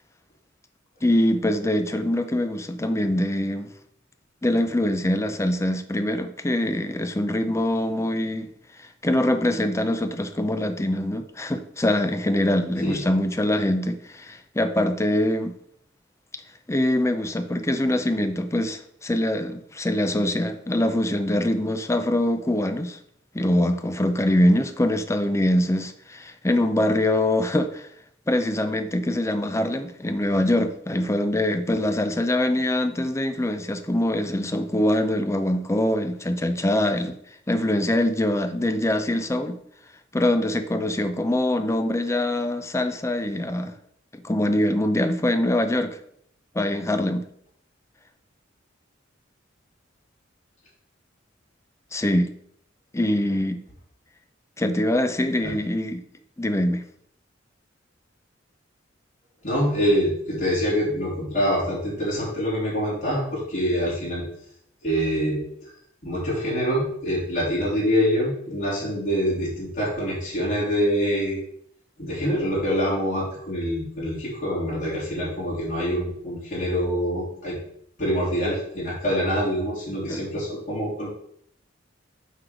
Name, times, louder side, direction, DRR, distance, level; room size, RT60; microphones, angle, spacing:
voice 1, 1.0-3.7 4.4-8.5 9.0-15.5 16.7-23.0 23.3-27.9 28.3-37.1 37.5-39.6 40.1-43.8 44.1-46.0 46.5-47.3 51.9-52.3 52.9-53.6 54.6-56.0 56.4-56.8 80.1-80.2, left 1 dB, 15° left, 8 dB, 0.6 m, -23 dB
voice 2, 59.4-64.2 64.8-65.7 66.0-71.4 72.0-77.6 78.0-81.1, equal, 45° left, -8 dB, 3.0 m, -25 dB
6.1 x 4.7 x 5.0 m, 0.68 s
head